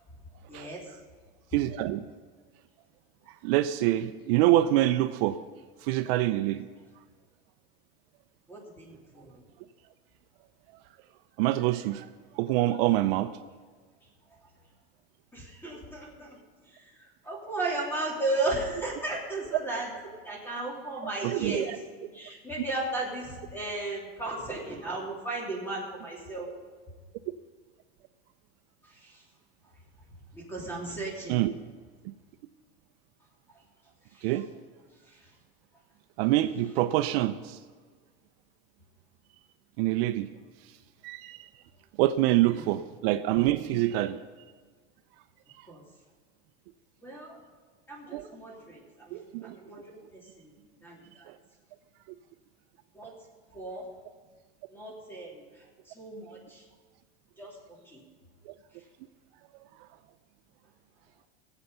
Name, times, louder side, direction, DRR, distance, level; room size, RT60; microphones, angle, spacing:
voice 1, 0.5-1.0 8.5-9.4 14.3-14.5 15.3-21.8 22.1-26.5 28.8-29.3 30.3-31.4 33.5-33.6 34.0-34.4 34.9-35.3 42.3-42.7 45.7-45.8 47.0-47.4 47.9-50.5 50.8-51.3 52.9-53.1 53.5-53.8 54.7-56.7 57.4-58.0 58.8-58.9, right 2 dB, 5° left, -3 dB, 3.1 m, -36 dB
voice 2, 1.5-2.0 3.4-5.4 5.9-6.7 11.4-12.1 12.4-13.3 21.2-21.6 31.3-31.5 34.2-34.4 36.2-37.6 39.8-40.3 41.0-41.4 42.0-44.2 48.1-48.2 49.1-49.6 58.5-58.6, right 15 dB, 65° right, 11 dB, 0.6 m, -25 dB
18.5 x 7.9 x 5.6 m, 1.5 s
supercardioid pair, 145°, 32 cm